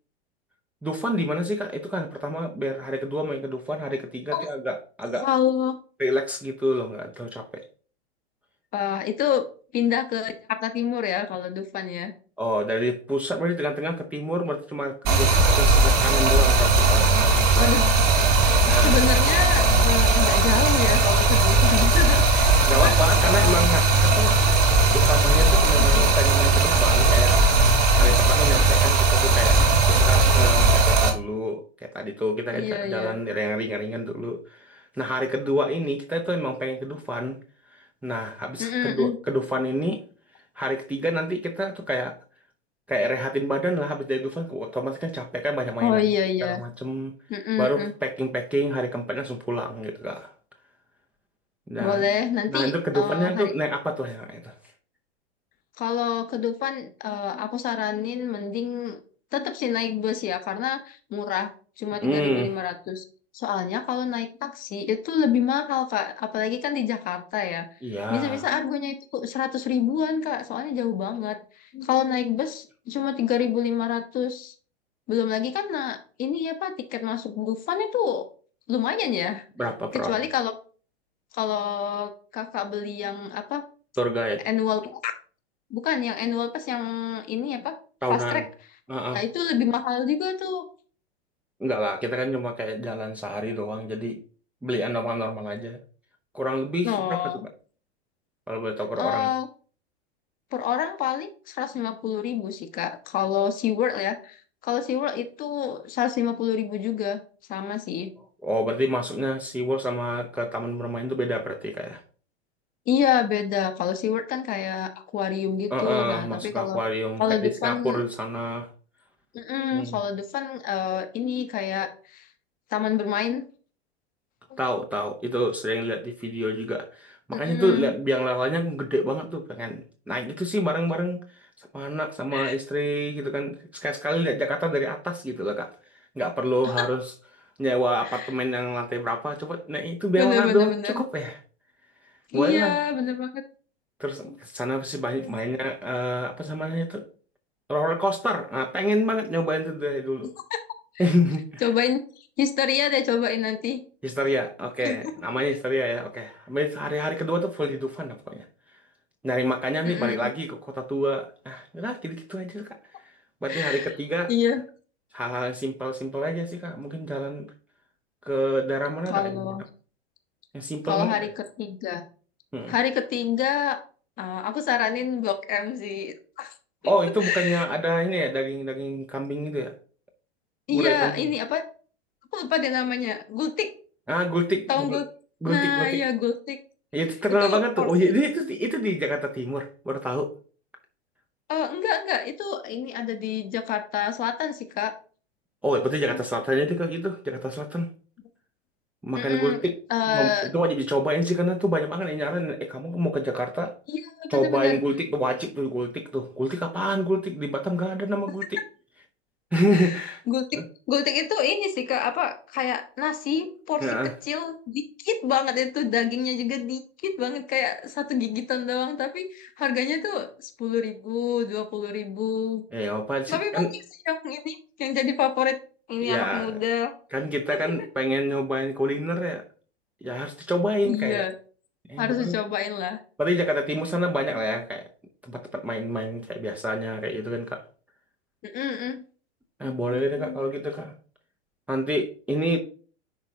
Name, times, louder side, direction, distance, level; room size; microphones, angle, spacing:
voice 1, 0.8-5.3 6.0-7.5 12.4-17.8 18.7-19.0 22.7-24.4 24.9-27.4 27.9-37.4 37.7-40.0 40.6-42.1 42.9-46.0 46.4-47.1 47.6-50.3 51.7-52.0 52.5-54.5 62.0-62.5 67.8-68.4 79.6-80.2 84.0-84.4 88.0-88.4 88.9-89.2 91.6-94.2 94.6-95.8 96.3-97.2 98.5-99.3 108.4-112.0 115.7-118.7 119.7-120.0 124.6-131.2 131.6-135.7 136.2-137.1 137.6-141.4 142.3-142.8 144.0-147.1 147.7-150.3 151.0-151.6 154.0-158.4 159.2-162.7 163.4-164.3 165.1-167.5 168.2-169.4 170.5-171.2 172.5-172.7 176.9-179.7 180.7-181.3 184.1-185.0 185.4-185.9 186.9-190.3 195.6-197.9 199.0-199.7 200.1-203.7 204.3-208.6 209.5-210.2 210.5-210.6 213.8-214.1 222.7-223.7 226.0-226.5 227.1-229.4 230.0-231.3 231.9-232.4 233.2-234.9 235.2-237.6 239.6-240.9 241.7-242.6, equal, 5° right, 0.6 m, -27 dB
voice 2, 5.2-5.8 8.7-9.4 9.7-12.1 17.6-17.8 18.8-23.7 25.8-26.1 32.5-33.2 38.6-39.2 39.5-39.7 45.8-46.6 47.3-47.9 51.8-53.5 55.8-59.0 59.3-61.5 61.8-63.0 63.3-67.7 68.1-74.5 75.1-78.3 78.7-79.4 79.9-80.5 81.3-83.6 84.4-85.1 85.7-87.7 88.1-88.4 89.1-90.6 96.8-97.4 99.0-99.5 100.5-104.4 104.6-107.2 107.5-108.1 112.9-116.8 117.2-118.0 119.3-122.3 122.7-123.4 127.3-127.9 132.3-132.6 136.6-136.8 138.0-138.3 140.2-141.0 142.3-143.4 145.2-145.3 150.5-150.6 150.9-151.1 151.6-152.0 152.4-153.8 154.8-155.0 159.8-160.2 163.5-163.9 164.3-164.6 169.1-169.6 170.8-172.0 172.7-173.8 174.2-176.5 176.8-176.9 177.2-177.6 180.7-181.6 182.3-183.7 184.7-185.1 185.5-186.6 187.4-187.9 191.5-194.9 196.1-196.2 199.1-200.5 203.9-204.8 209.7-210.5 210.9-213.9 214.2-222.6 223.3-223.8 224.1-225.6 225.9-226.9 227.5-227.9 230.8-231.3 232.0-233.0 238.4-239.0 239.6-240.4, left 9 dB, 25° left, 0.8 m, -27 dB
Stream, 15.0-31.1, right 2 dB, 50° right, 2.6 m, -18 dB
10.5 x 4.0 x 2.8 m
figure-of-eight pair, 100°, 33 cm